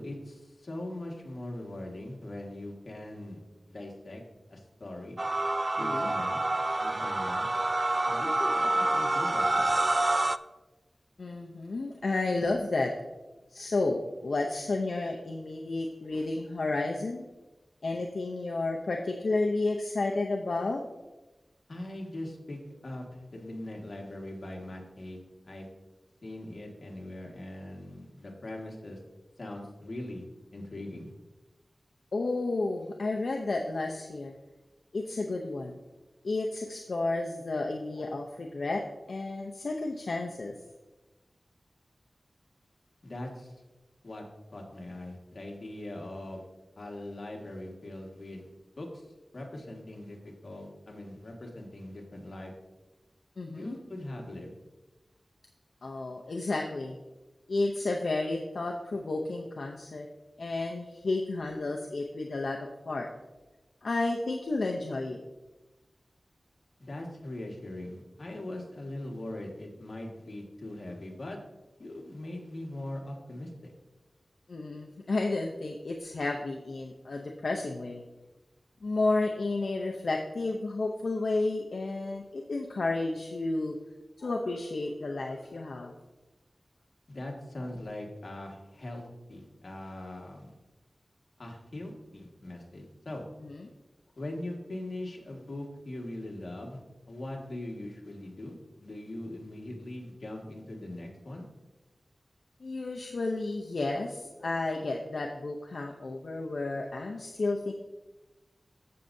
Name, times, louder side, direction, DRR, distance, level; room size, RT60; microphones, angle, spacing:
voice 1, 0.0-3.4 3.7-4.2 4.5-5.2 5.8-6.4 6.8-7.5 8.1-9.7 21.7-25.7 26.2-29.0 29.4-30.2 30.5-31.1 43.0-43.6 44.0-44.3 44.5-46.5 46.8-49.1 49.3-52.5 53.5-54.5 66.8-71.4 71.8-73.7 87.1-90.5 91.4-93.2 94.2-96.8 97.1-98.5 98.8-101.4, left 1 dB, 60° left, 0 dB, 1.7 m, -41 dB
sound 1, 5.2-10.4, right 2 dB, 35° right, 0.3 m, -27 dB
voice 2, 5.8-6.1 11.2-12.9 13.5-17.2 17.8-20.8 32.1-34.3 34.9-35.8 36.2-40.5 53.4-53.8 55.8-57.0 57.5-60.1 60.4-62.6 62.9-63.1 63.8-65.2 74.5-78.0 78.8-83.7 84.2-86.0 93.4-93.7 102.6-107.7, left 2 dB, 80° left, 1 dB, 0.6 m, -31 dB
14.5 x 6.4 x 2.7 m, 1.1 s
wide cardioid pair, 70°, 0 cm